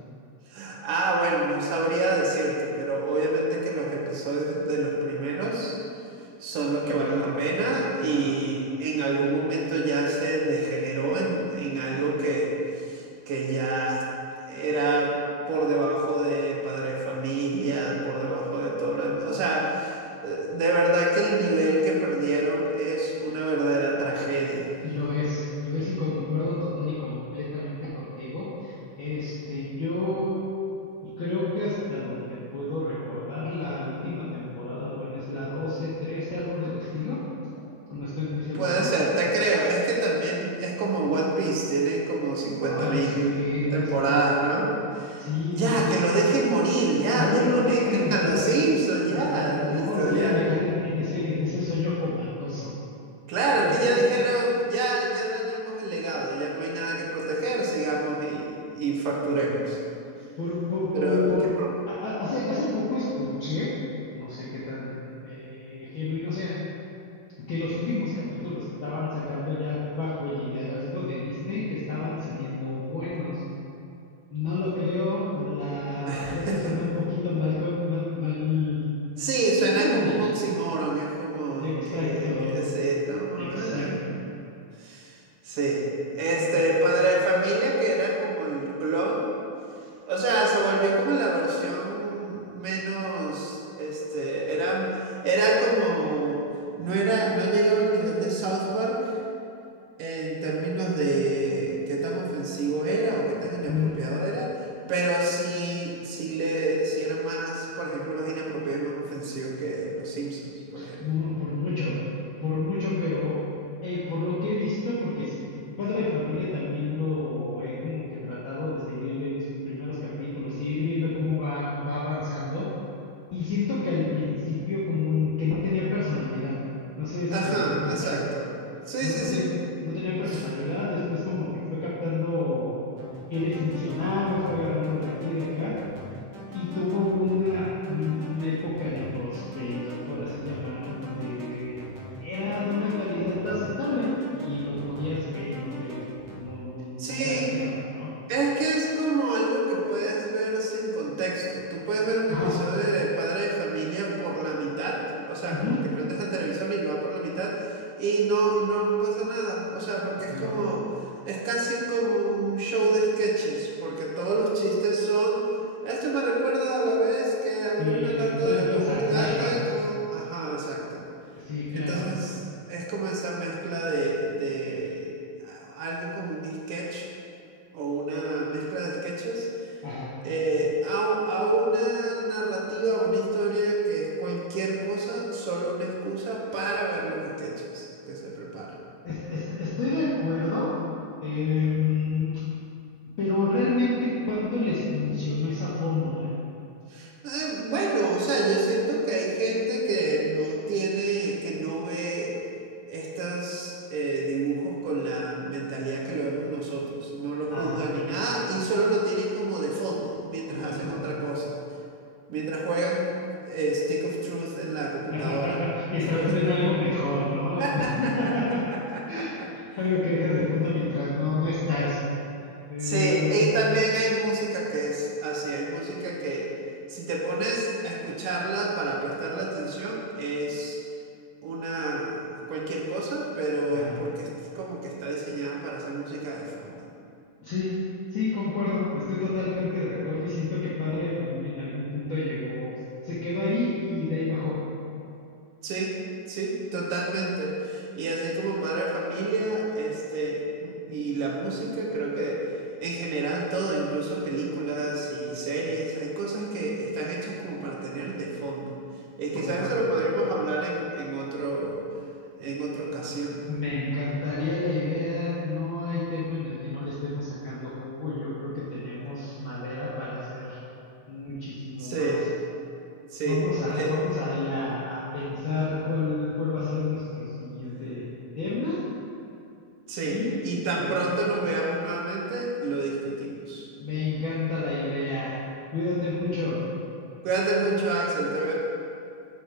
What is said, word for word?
Ah, bueno, no sabría decirte, pero obviamente que los episodios de los primeros son los que valen la pena y en algún momento ya se degeneró en, en algo que, que ya era por debajo de Padre de Familia, por debajo de todo lo... O sea, de verdad que el nivel que perdieron es una verdadera tragedia. Lo es, lo es y concuerdo total y completamente contigo. Este, yo creo que hasta donde puedo recordar la última temporada, bueno, es la doce, trece, algo por el estilo. No estoy muy Puede seguro. ser, te creo. Es que también es como One Piece, tiene como cincuenta Ay, mil sí, sí. temporadas, ¿no? Sí, Ya, sí, que lo sí. dejen morir, ya, no lo conecten a los Simpsons, ya, No, listo, no ya ya. regresen en ese, en ese sueño comatoso. Claro, que ya dijeron, ya, ya tenemos el legado, ya no hay nada que proteger, sigamos y, y facturemos. Por, por, por, Pero, ¿qué por, pro- a- a- hace, hace poco escuché, no sé qué tan eh, genuino sea, que los últimos capítulos que estaban sacando ya bajo el liderazgo de Disney estaban saliendo buenos. No lo creo, la frase suena un poquito mal, con- mal, mal, Sí, suena como un oxímoron, es como que, ¿qué es exacto, esto? exacto. Sí, este Padre de Familia que era como el clon, o sea, se volvió como la versión menos, este, era, era como, no era, no llegaba al nivel de South Park en términos de qué tan ofensivo era o qué tan Mm, inapropiado era, pero sí, sí, le, sí era más, por ejemplo, más inapropiado y más ofensivo que Los Simpsons, por ejemplo. no, por mucho, por mucho, pero eh, por lo que he visto, porque s- Padre de Familia también lo he como que tratado de seguirle en sus primeros capítulos y ir viendo cómo va, va avanzando. Y siento que al principio como n- que no tenía personalidad. No sé si me doy a Ajá, entender. exacto. Sí, No, sí, no, ten- sí. no tenía personalidad, después como que fue captando qué le funcionaba, fue agarrando de aquí y de acá. Y tuvo una, una época de prosperidad, por así llamarlo, donde era de una calidad aceptable y lo podías ver y no te, no, no, no te da Sí, tema, ¿no? es que es como algo que puedes ver sin contexto. Tú puedes ver un Ajá. episodio de Padre de Familia por la mitad, o sea, como Ujú. que prendes la televisión y va por la mitad y no, no pasa nada. O sea, porque es como, es casi como un show de sketches, porque todos los chistes son, esto me recuerda a la vez que abrí una Eh, lata de vueltos a atún lata callback. con... Ajá, exacto. Sí, claro. Entonces, es como esa mezcla de, de algo como un sketch o una mezcla de sketches Ajá. eh, a, a una narrativa, una historia que es cualquier cosa, solo una excusa para ver los sketches que se preparan. Est- est- estoy de acuerdo, em, pero realmente ¿cuánto les funcionó esa fórmula? Eh, bueno, o sea, yo siento que hay gente que no tiene, que no ve estos eh, dibujos con la mentalidad que lo vemos nosotros. No lo juzgan Ajá, ni nada y solo lo tienen como de fondo mientras hacen otra cosa. Mientras juegan eh, Stick of Truth en la computadora. mientras ven algo mejor, ¿no? Algo que dejas de fondo mientras no, no estás. Sí, y Eh, también hay música que es así, hay música que si te pones a escucharla para prestarle atención es una cualquier cosa, pero es ajá. porque es como que está diseñada para hacer música de fondo. Sí, sí, concuerdo, estoy totalmente de acuerdo y siento que Padre de Familia en algún punto llegó, se quedó ahí y de ahí bajó. Sí, sí, totalmente. Y así como Padre de Familia, este, y la música, creo que en general todo, incluso películas y series, hay cosas que están hechas como para tener de fondo. Eh, quizás eso lo Concuerdo. podríamos hablar en, en otro, en otra ocasión. Me encantaría la idea, no hay tema en el que no le estemos sacando jugo y yo creo que tenemos madera para hacer muchísimo Sí, más. sí. Vamos a, eh, vamos ahí a, a pensar cuál, cuál va a ser nuestro siguiente tema Sí, y y tan pronto nos veamos nuevamente, lo discutimos. me encanta la idea. Cuídate mucho. Cuídate mucho, Axel. Te veo.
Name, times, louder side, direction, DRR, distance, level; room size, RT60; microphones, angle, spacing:
voice 1, 0.5-5.7 6.4-14.0 14.5-15.1 15.5-24.7 38.5-43.4 43.7-45.2 45.5-47.8 48.1-50.4 53.3-59.8 60.9-61.3 61.6-61.7 76.1-76.7 79.2-84.0 84.8-85.1 85.4-85.9 86.2-89.2 90.1-96.4 96.8-99.2 100.0-104.5 104.9-111.0 127.3-128.5 128.9-129.5 130.3-130.4 147.0-147.5 148.3-160.8 161.3-165.5 165.8-171.0 171.7-172.4 172.7-175.2 175.4-177.1 177.7-179.5 180.2-188.8 196.9-202.4 202.9-211.5 212.3-213.1 213.5-215.6 217.6-218.3 218.7-218.8 219.1-219.3 220.6-220.7 222.8-226.5 226.9-230.8 231.4-234.3 234.6-236.7 245.6-246.0 246.3-252.4 252.8-258.7 259.2-261.8 262.4-263.4 271.8-272.2 273.1-273.9 279.9-283.7 287.2-288.5, right 2 dB, 85° right, -2 dB, 2.6 m, -27 dB
voice 2, 6.8-7.3 8.0-8.3 24.8-30.4 31.0-37.2 37.9-38.9 42.6-44.2 45.2-46.0 47.1-48.5 49.1-52.7 53.5-54.2 56.8-56.9 60.4-61.6 61.9-63.7 64.1-66.5 67.5-73.4 74.3-78.8 79.6-80.1 81.6-82.5 83.4-84.2 86.4-86.6 103.6-104.0 110.7-112.0 112.4-113.5 113.8-122.7 123.3-126.6 127.0-128.1 129.0-129.5 129.8-132.7 133.3-135.8 136.5-141.8 142.2-146.1 146.3-148.1 152.3-152.6 155.4-155.8 160.3-160.5 167.8-169.5 171.4-172.1 179.8-180.1 189.0-190.7 191.2-192.4 193.2-196.3 207.5-207.9 210.5-211.1 215.1-218.7 219.1-222.0 222.7-223.5 233.7-234.0 237.4-237.7 238.1-242.8 243.0-244.6 259.3-260.0 263.5-270.6 271.0-272.1 273.3-278.0 278.3-278.8 280.0-280.4 280.8-280.9 283.8-285.3 285.7-286.6, left 3 dB, 65° left, -9 dB, 1.2 m, -29 dB
sound 1, 133.0-146.4, right 1 dB, 65° right, 1.3 m, -41 dB
6.7 x 6.1 x 4.7 m, 2.5 s
omnidirectional pair, 3.7 m